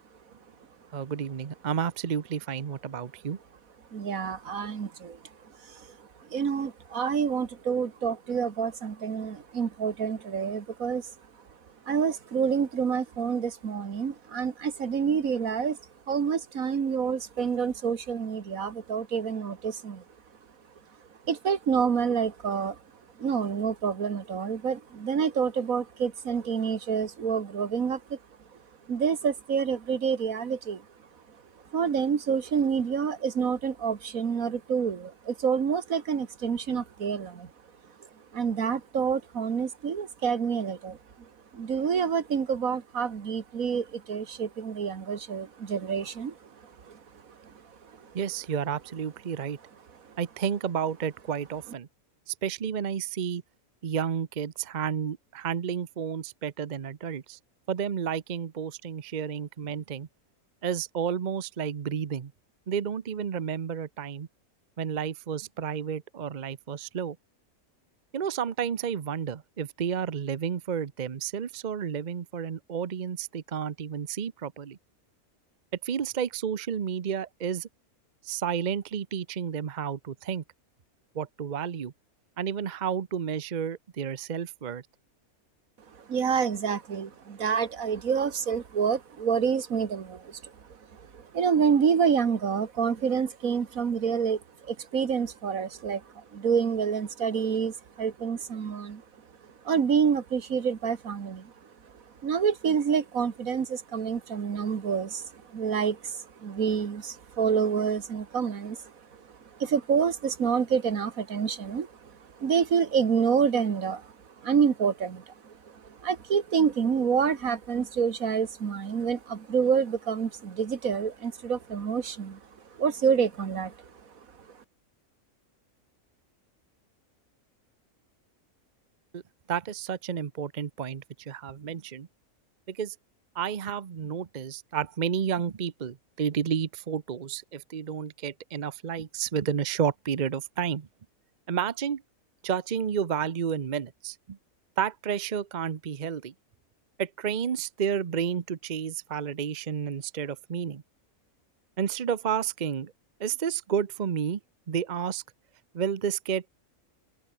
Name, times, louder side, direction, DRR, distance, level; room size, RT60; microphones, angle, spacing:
voice 1, 0.9-3.4 48.1-49.6 50.2-51.9 52.3-53.4 53.8-57.4 57.7-60.1 60.6-62.3 62.7-64.3 64.8-67.2 68.1-74.8 75.8-77.7 78.2-80.4 81.1-81.9 82.4-84.8 129.1-129.2 129.5-132.1 132.7-132.9 133.4-140.9 141.5-142.0 142.4-144.4 144.8-146.3 147.0-150.8 151.8-152.9 153.2-154.4 154.7-155.2 155.7-156.5, right 8 dB, 40° right, 0.7 m, -31 dB
voice 2, 3.9-5.2 5.7-11.1 11.9-15.8 16.1-20.0 21.3-22.8 23.2-28.2 28.9-30.8 31.7-37.5 38.3-41.0 41.5-46.4 46.9-47.0 47.4-47.5 48.0-48.1 86.1-90.5 91.1-99.0 99.6-101.5 102.2-108.9 109.6-112.1 112.4-114.1 114.4-115.5 115.8-122.4 122.8-123.8, right 6 dB, 75° right, 1.9 m, -27 dB
open air
omnidirectional pair, 1.5 m